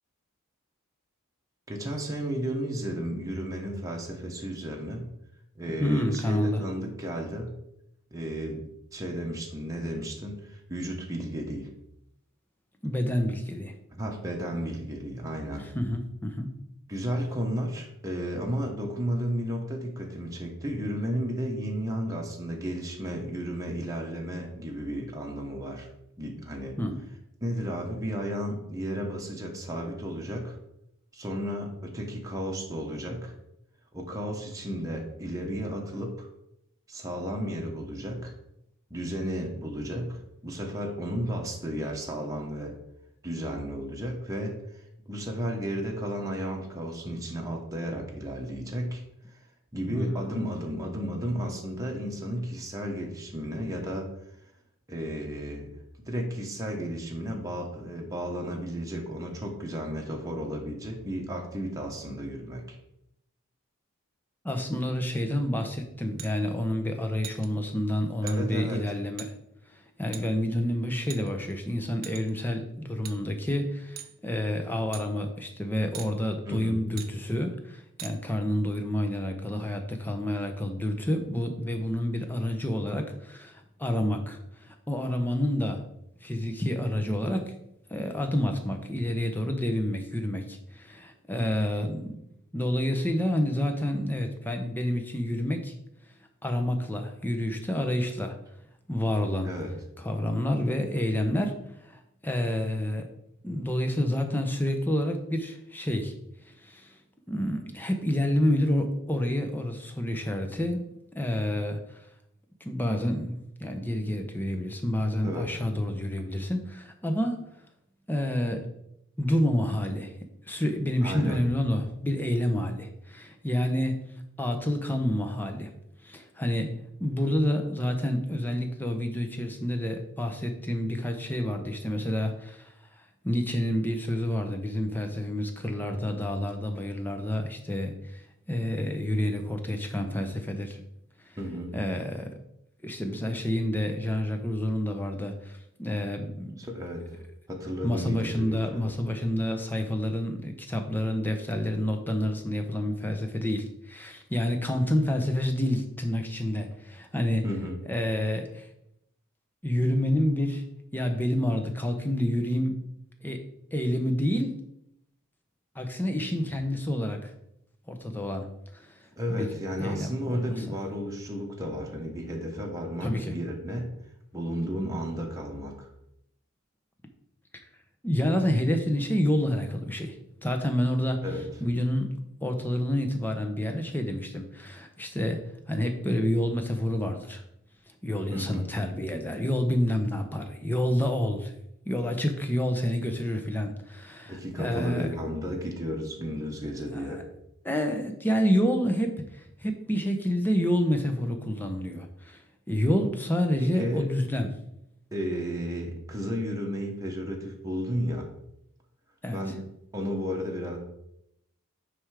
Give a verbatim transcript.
Geçen senin videonu izledim yürümenin felsefesi üzerine. Ee, Hmm, şey de kanalda. tanıdık geldi. Ee, şey demiştin, ne demiştin? Vücut bilgeliği. Beden bilgeliği. Ha, beden bilgeliği, aynen. Hı hı, hı hı. Güzel konular ee, ama dokunmadığım bir nokta dikkatimi çekti. Yürümenin bir de yin yang aslında gelişme, yürüme, ilerleme gibi bir anlamı var. Bir- Hani Hı. nedir abi? Bir ayağın yere basacak, sabit olacak. Sonra öteki kaos da olacak. O kaos içinde ileriye atılıp sağlam yeri bulacak. Düzeni bulacak. Bu sefer onun bastığı yer sağlam ve düzenli olacak ve bu sefer geride kalan ayağın kaosun içine atlayarak ilerleyecek gibi adım adım adım adım aslında insanın kişisel gelişimine ya da eee, direkt kişisel gelişimine bağ- e, bağlanabilecek, ona çok güzel metafor olabilecek bir aktivite aslında yürümek. Aslında orada şeyden bahsettim. Yani onun bir arayış olmasından, onun Evet, bir evet. ilerleme. Yani ben videonun en başı şeyle başlıyor. İşte insan evrimsel durumundaki e, av arama işte ve orada Hı hı. doyum dürtüsü, yani karnını doyurmayla alakalı, hayatta kalmayla alakalı dürtü bu ve bunun bir aracı olarak aramak. O aramanın da fiziki aracı olarak e, adım atmak, ileriye doğru devinmek, yürümek. Ee, Dolayısıyla hani zaten evet ben benim için yürümek aramakla, yürüyüşte arayışla var olan Evet. kavramlar ve eylemler. Ee, Dolayısıyla zaten sürekli olarak bir şey hmm, hep ilerleme midir O- orayı orası soru işareti. Ee, Çünkü bazen yani geri geri de yürüyebilirsin, bazen Evet. aşağı doğru da yürüyebilirsin. Ama e, durmama hali. Süre- Benim için önemli Aynen. olan o. Bir eylem hali. Yani atıl kalmama hali. Hani burada da zaten özellikle o video içerisinde de bahsettiğim birkaç şey vardı. İşte mesela Nietzsche'nin bir sözü vardı. Bizim felsefemiz kırlarda, dağlarda, bayırlarda işte e, yürüyerek ortaya çıkan felsefedir. Hı hı. E, işte mesela şeyin de Jean-Jacques Rousseau'nun da vardı. E, So- Evet. Hatırladım Masa bildiğim başında kadarıyla. masa başında sayfaların, kitapların, defterlerin, notların arasında yapılan bir felsefe değil. Yani Kant'ın felsefesi değil tırnak içinde. Hani Hı hı. eee, yürümenin bir ya belim ağrıdı kalkayım da yürüyeyim e- eylemi değil, aksine işin kendisi olarak ortada olan bir Evet, yani eylem aslında orada bir olması. varoluşçuluk da var. Hani bir hedefe Tabii varmak ki. yerine bulunduğun anda kalmak. Ya zaten hedef dediğin şey yolla alakalı bir şey. Zaten ben orada Evet. videonun ortalarından itibaren bir yerde şey demiştim. İşte hani hep böyle bir yol metaforu vardır. Yol Hı hı. insanı terbiye eder. Yol bilmem ne yapar. Yolda ol. Yol açık, yol seni götürür filan. İki kapalı Ee, Beyhan'da gidiyoruz gündüz gece diye. evet, yani yol hep hep bir şekilde yol metaforu kullanılıyor. Yol Bir sadece o de düzlem. eee, kıza yürümeyi pejoratif buldun ya. Ben Evet. ona bu arada biraz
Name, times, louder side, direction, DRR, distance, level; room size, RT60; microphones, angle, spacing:
voice 1, 1.7-5.1 5.5-7.6 8.1-11.7 14.0-15.7 16.9-25.9 26.2-26.8 27.4-30.6 31.1-33.3 33.9-36.3 36.9-38.3 38.9-42.8 43.2-44.8 45.1-49.0 49.3-49.4 49.7-54.1 54.9-62.8 68.2-69.0 76.5-76.8 99.4-99.8 115.2-115.5 121.0-121.4 141.4-141.7 146.6-147.2 147.5-149.0 157.4-157.8 169.2-173.9 174.3-175.9 181.2-181.5 188.3-188.7 194.3-197.2 203.6-204.1 205.1-208.3 209.3-209.6 209.9-210.8, equal, 15° right, 0 dB, 1.0 m, -33 dB
voice 2, 5.7-6.6 12.8-13.8 15.6-16.5 26.8-27.0 49.9-50.3 64.4-69.2 70.0-85.8 86.2-87.5 87.9-92.2 92.5-95.7 96.4-98.3 98.9-99.5 100.0-101.5 101.8-103.1 103.4-106.1 106.5-106.9 107.3-110.9 111.1-112.0 112.6-117.5 118.1-118.7 119.2-120.1 120.5-124.0 124.4-125.7 126.0-132.7 133.2-138.2 138.5-140.8 141.7-142.4 142.8-146.6 147.8-157.4 157.9-158.7 159.6-160.7 160.9-162.8 163.2-163.4 163.7-164.6 165.7-167.3 167.9-168.8 169.3-169.5 169.8-170.8 173.0-173.3 178.0-180.2 180.4-181.3 181.6-187.4 188.0-191.5 191.9-195.1 196.9-197.2 197.6-202.4 202.7-204.5 209.2-209.4, left 1 dB, 10° left, 5 dB, 0.7 m, -28 dB
sound 1, 66.2-66.3 67.2-67.5 68.3-68.4 69.2-69.3 70.1-70.2 71.1-71.5 72.0-72.4 73.0-73.2 74.0-74.1 74.9-75.0 75.9-76.1 77.0-77.1 78.0-78.1, right 9 dB, 40° right, 0.6 m, -40 dB
9.3 x 3.4 x 4.8 m, 0.79 s
head